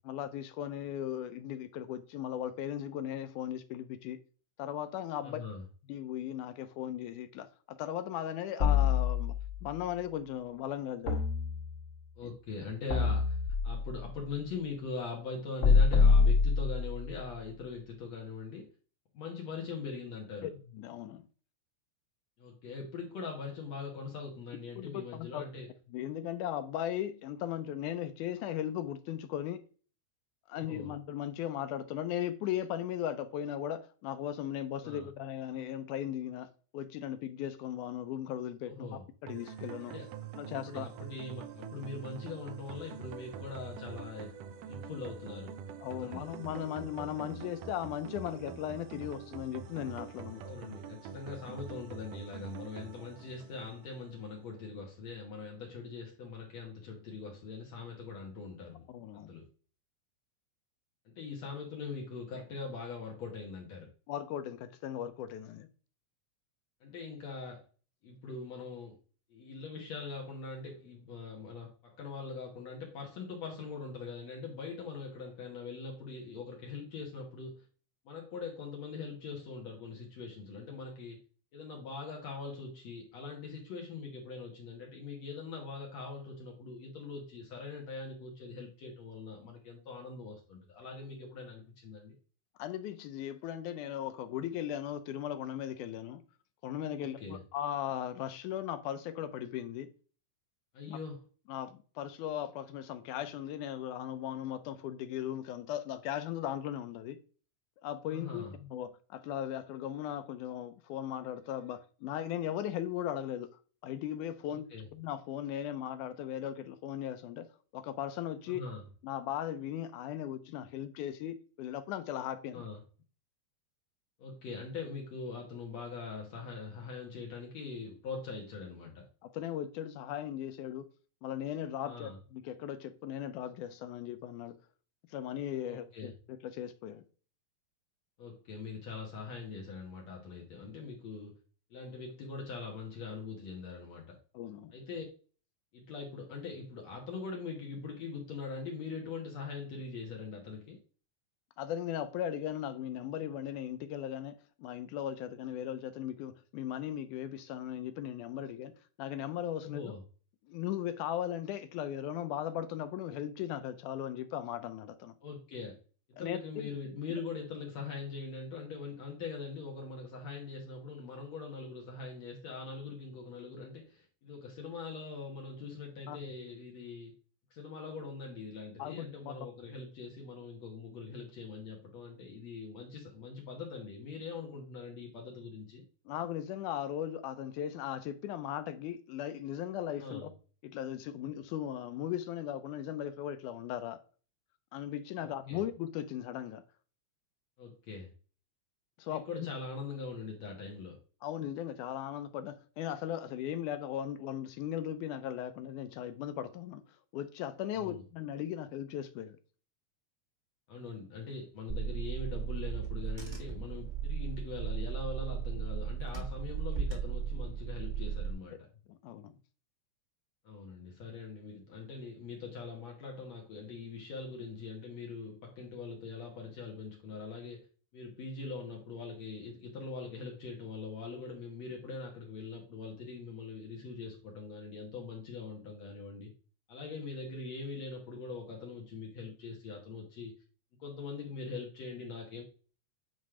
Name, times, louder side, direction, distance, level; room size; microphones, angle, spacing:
voice 1, 0.1-4.2 4.6-5.4 5.9-9.3 9.6-11.2 12.2-12.3 20.4-21.2 24.8-25.5 25.9-29.6 30.5-36.5 36.7-38.9 39.2-40.0 40.4-40.9 45.8-50.4 58.9-59.3 64.1-65.7 92.6-96.2 96.6-99.9 100.9-101.0 101.5-107.2 107.8-113.5 113.8-117.5 117.7-118.6 119.0-122.6 129.2-130.9 131.2-134.6 135.1-137.0 144.3-144.7 151.6-154.3 154.6-158.7 159.0-159.9 160.5-165.1 166.2-166.7 176.1-176.2 178.8-179.5 186.1-190.3 190.6-194.0 194.7-196.6 199.0-199.5 201.2-206.8 207.1-209.4 218.9-219.4, left 11 dB, 90° left, 2.2 m, -37 dB
voice 2, 5.2-5.7 12.2-13.4 13.6-18.7 19.1-20.5 22.4-25.7 30.5-30.9 34.8-35.1 38.7-39.0 39.8-40.1 40.7-44.4 44.7-45.6 46.0-46.3 50.4-58.8 59.1-59.5 61.1-63.9 66.8-67.7 68.0-69.0 69.3-77.7 78.1-81.2 81.5-92.1 97.0-97.4 100.7-101.3 108.1-108.5 114.4-114.9 118.5-118.8 122.5-122.8 124.2-129.1 131.8-132.2 135.6-136.1 138.2-141.3 141.7-144.2 144.7-145.0 145.7-150.8 159.6-160.0 165.2-165.8 166.2-177.1 177.5-185.8 190.0-190.3 195.2-195.6 197.6-198.1 199.1-201.0 207.7-208.0 210.7-218.7 220.4-227.7 227.9-236.3 236.7-240.3 240.8-242.4, left 4 dB, 65° left, 2.5 m, -42 dB
sound 1, 8.6-9.7 11.1-12.0 12.9-14.0 15.6-17.0, left 5 dB, 45° left, 2.1 m, -25 dB
sound 2, 39.3-54.3, right 7 dB, 75° right, 1.5 m, -45 dB
Car / Engine, 211.7-218.3, right 7 dB, 20° right, 1.2 m, -35 dB
9.3 x 3.1 x 4.9 m
omnidirectional pair, 3.5 m